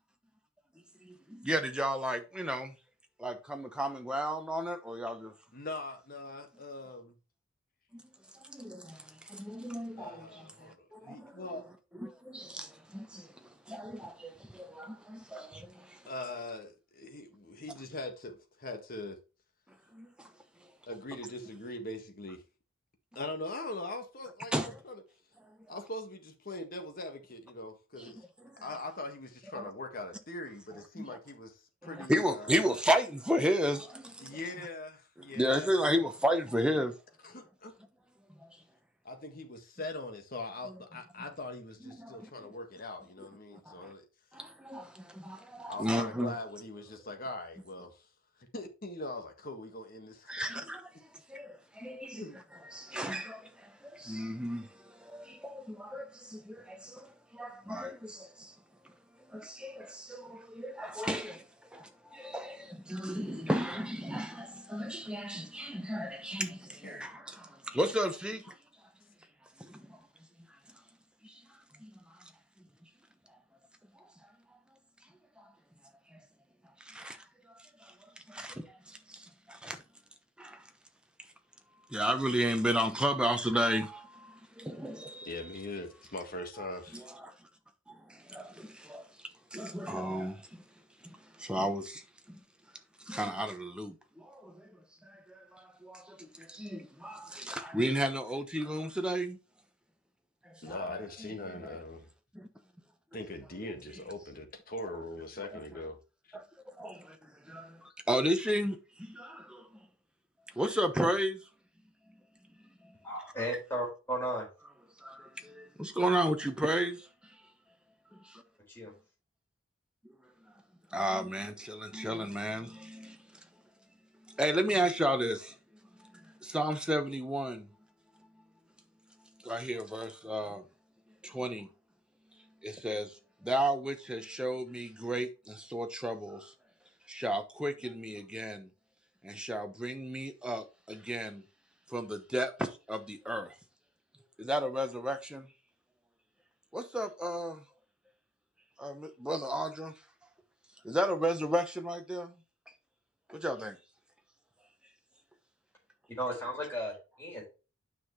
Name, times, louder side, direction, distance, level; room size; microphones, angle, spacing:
voice 1, 1.0-2.7 3.2-5.3 7.9-8.0 8.4-11.5 12.0-16.0 19.9-20.3 24.5-24.8 25.4-25.8 28.0-28.1 28.4-28.7 29.5-29.7 31.0-31.2 31.8-34.4 35.3-36.9 38.4-38.6 41.8-42.3 43.5-43.9 44.3-46.3 50.3-50.9 51.3-52.2 52.7-58.5 59.3-61.4 61.7-68.6 69.6-70.0 71.2-71.4 71.8-72.3 74.0-74.1 75.4-75.5 76.1-76.2 76.8-77.2 77.6-79.8 80.4-80.7 81.9-85.4 86.9-87.3 87.9-90.6 91.0-92.0 92.3-92.4 93.0-94.8 95.0-99.4 100.4-101.7 102.3-102.5 105.4-105.5 106.3-106.4 106.8-109.8 110.5-111.5 112.8-112.9 115.0-117.3 118.1-118.4 120.9-123.2 124.2-125.6 126.0-127.7 129.4-130.6 131.2-131.7 132.6-136.5 137.1-138.7 139.2-141.4 141.9-143.6 144.4-145.5 146.7-147.6 148.8-149.9 150.8-152.4 153.3-153.8, equal, 5° right, 1.0 m, -34 dB
voice 2, 5.5-7.2 9.9-11.6 16.0-19.2 20.9-22.4 23.1-24.9 25.7-28.2 28.6-32.6 34.2-35.8 37.2-37.7 39.0-44.0 45.7-48.1 48.5-50.5 52.2-52.4 66.8-67.1 85.2-87.1 100.6-102.1 103.1-106.0 106.3-106.4, left 2 dB, 45° left, 1.6 m, -42 dB
voice 3, 113.0-114.5 118.7-118.9 156.1-157.4, equal, 10° left, 4.4 m, -35 dB
9.4 x 5.8 x 3.1 m
head